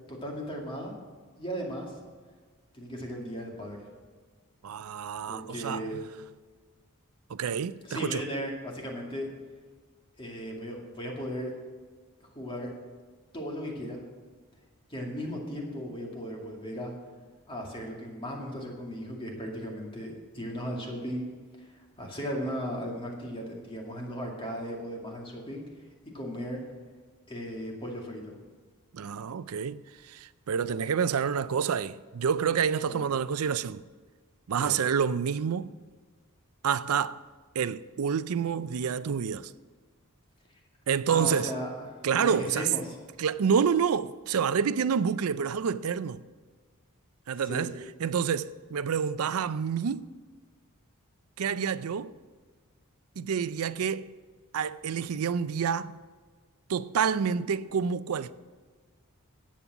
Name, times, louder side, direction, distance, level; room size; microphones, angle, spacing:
voice 1, 0.1-0.9 1.4-2.0 2.7-3.8 5.3-5.9 7.8-9.3 10.2-11.5 12.3-12.7 13.3-14.0 14.9-16.9 17.5-21.3 21.6-21.7 22.0-25.6 26.1-26.6 27.3-28.3 32.9-33.0 34.6-34.7 41.1-43.0 47.4-47.7, equal, 25° left, 2.3 m, -36 dB
voice 2, 4.6-5.9 7.3-8.2 28.9-33.8 34.5-35.7 36.6-37.2 37.5-39.5 40.9-41.5 42.0-42.7 43.2-46.2 47.3-47.7 48.0-50.1 51.4-52.1 53.2-54.1 54.5-56.0 56.7-58.3, right 7 dB, 75° right, 0.4 m, -28 dB
11.0 x 8.5 x 6.0 m
head